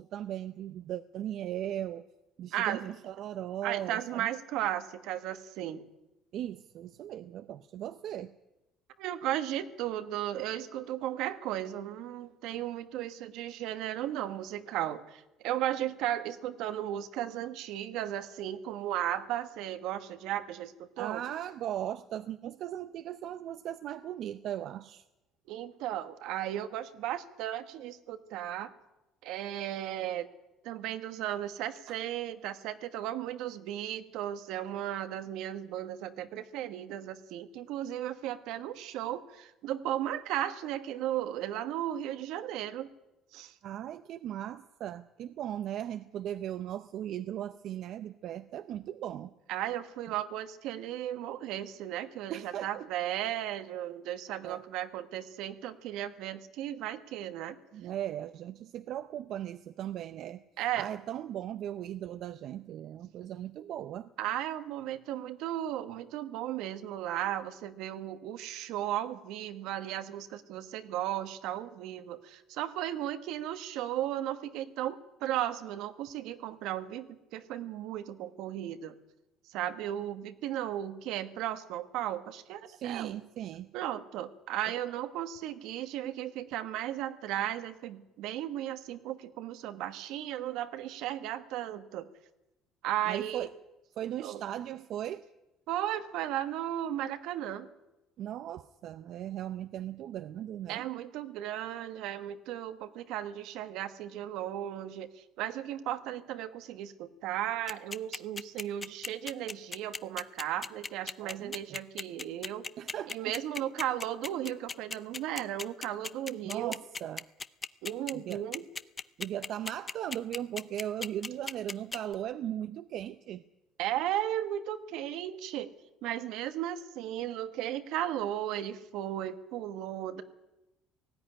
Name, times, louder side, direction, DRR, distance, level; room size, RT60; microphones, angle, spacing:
voice 1, 0.0-2.0 2.4-4.3 6.3-8.3 21.0-25.0 31.9-32.0 43.6-49.3 52.3-52.9 54.4-54.6 57.7-60.4 60.8-64.1 82.7-83.7 93.0-93.5 94.0-95.2 98.2-100.8 111.2-111.8 112.8-113.3 116.4-117.3 118.1-118.4 119.2-123.4, right 11 dB, 60° right, 11 dB, 0.6 m, -38 dB
voice 2, 2.5-2.8 3.6-5.9 9.0-21.2 25.5-28.7 29.2-30.3 30.6-42.9 43.3-43.5 49.5-57.6 60.6-60.9 64.2-78.9 79.5-83.2 83.7-92.1 92.8-93.5 94.2-94.4 95.7-97.7 100.7-112.6 113.1-116.8 117.8-118.6 123.8-125.7 126.0-130.2, right 12 dB, 75° right, 10 dB, 1.4 m, -35 dB
sound 1, 107.7-122.1, left 4 dB, 20° left, 0.6 m, -37 dB
18.5 x 15.0 x 10.0 m, 0.97 s
cardioid pair, 130°, 0 cm